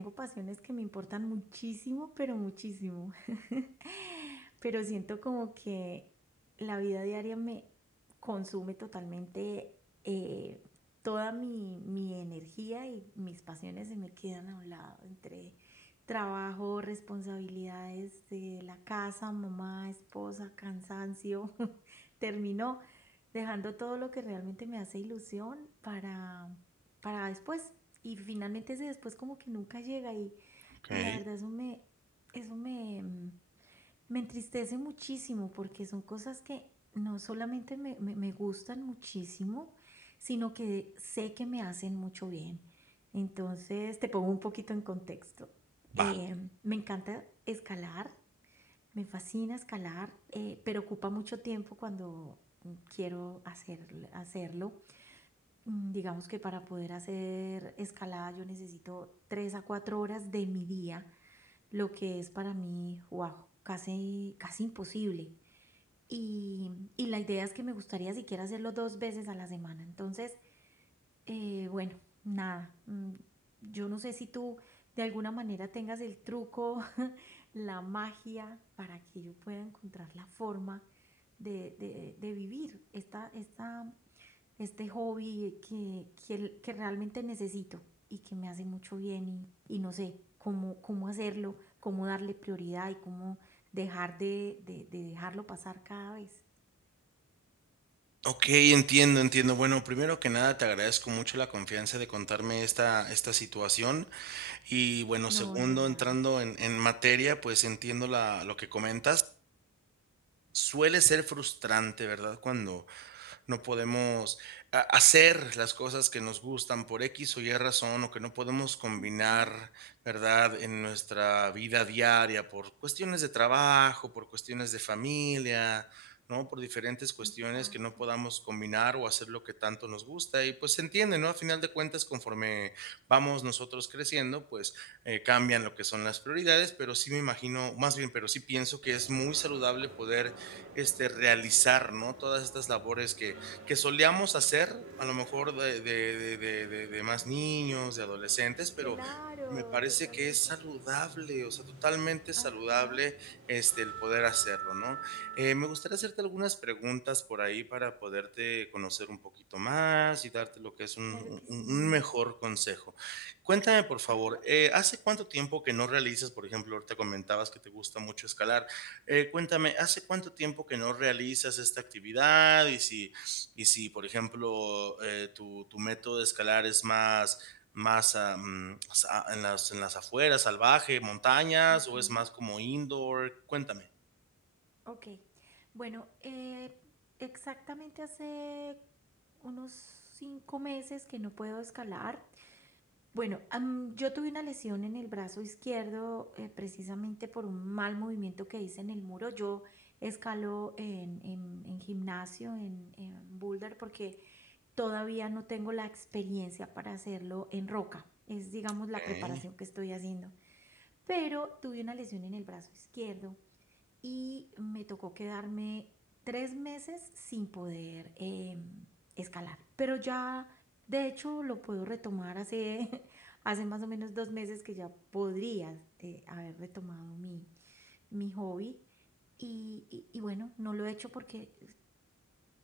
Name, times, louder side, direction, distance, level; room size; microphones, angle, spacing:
voice 1, 0.0-6.0 6.6-7.6 8.2-9.6 10.0-10.6 11.0-26.6 27.0-27.7 28.0-31.8 32.3-33.3 33.6-36.6 36.9-45.5 46.0-48.1 48.5-48.7 48.9-52.3 52.6-55.3 55.7-65.7 66.1-70.3 71.3-72.0 72.2-73.2 73.6-80.8 81.4-87.8 88.1-90.1 90.4-96.3 105.3-106.2 119.0-119.5 127.2-127.7 147.7-147.9 148.8-150.4 152.4-153.0 161.0-162.0 164.1-164.4 181.7-182.3 184.9-186.7 187.2-188.7 189.4-192.7 193.1-213.4 214.0-215.9 216.3-218.9 219.2-220.6 220.9-228.8 229.4-231.7, right 1 dB, 10° right, 0.7 m, -40 dB
voice 2, 30.8-31.2 45.9-46.2 98.2-109.2 110.5-149.2 149.5-159.2 159.5-183.8 209.0-209.4, right 8 dB, 45° right, 0.4 m, -30 dB
sound 1, 138.8-156.0, right 7 dB, 65° right, 2.1 m, -48 dB
Car / Engine starting / Idling, 148.8-154.5, left 2 dB, 25° left, 1.2 m, -56 dB
18.0 x 9.7 x 2.8 m
head